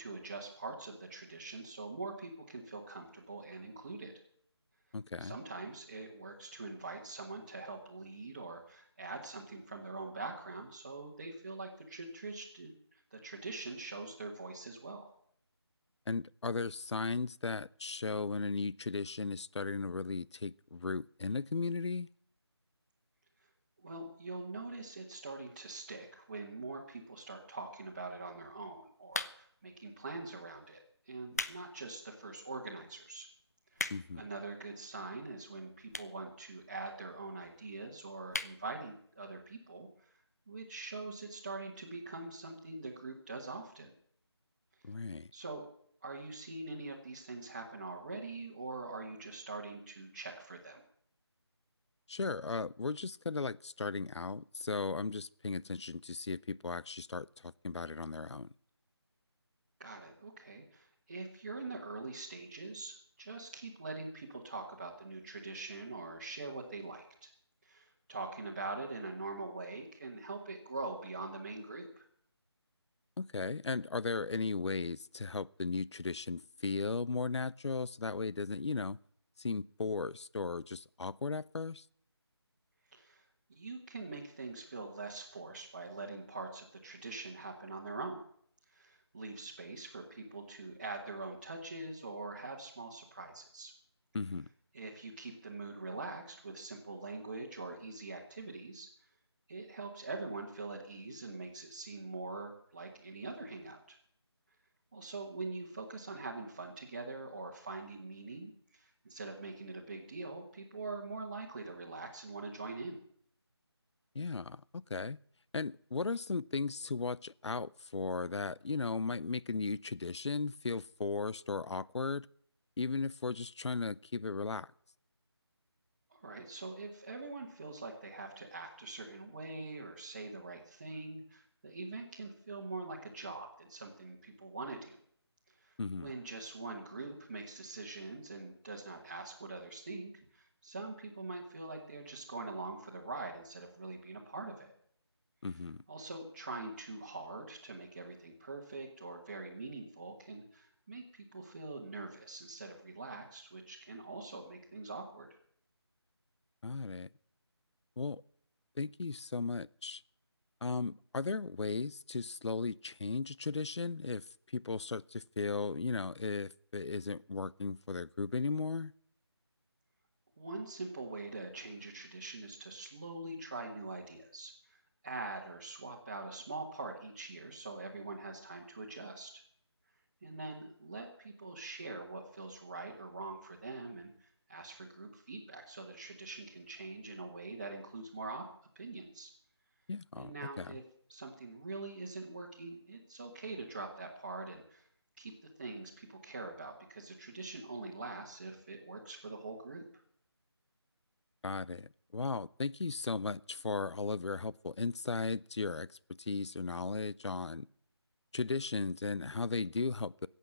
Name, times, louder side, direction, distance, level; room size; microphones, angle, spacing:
voice 1, 0.0-4.1 5.2-15.1 23.8-33.3 33.7-40.2 40.5-43.9 45.3-45.6 46.0-50.8 59.8-67.3 67.6-72.0 82.9-83.2 83.5-88.2 88.7-93.7 94.7-98.9 99.5-104.0 104.9-113.0 126.1-135.0 135.6-144.7 145.9-155.3 170.4-179.4 180.2-188.5 188.7-189.3 190.1-190.8 191.1-194.9 195.2-200.0, right 3 dB, 20° right, 1.5 m, -44 dB
voice 2, 4.9-5.4 16.1-22.1 33.9-34.2 44.8-45.3 52.1-58.5 73.2-79.0 79.4-81.9 94.1-94.5 114.1-115.2 115.5-122.3 122.8-124.7 135.8-136.1 145.4-145.8 156.6-157.1 158.0-158.2 158.8-160.0 160.6-164.3 164.5-168.9 189.9-190.8 201.4-207.7 208.3-210.3, left 4 dB, 90° left, 0.6 m, -36 dB
sound 1, 29.1-29.6 30.4-30.6 31.1-31.6 32.0-32.1 32.8-32.9 33.1-33.2 33.4-34.2 35.0-35.1 35.9-36.2 36.5-36.6 36.8-36.9 37.1-37.2 37.6-37.8 38.3-38.6 39.0-39.1 39.2-39.3, left 3 dB, 35° left, 0.7 m, -38 dB
15.0 x 8.3 x 9.8 m
figure-of-eight pair, 175°, 14 cm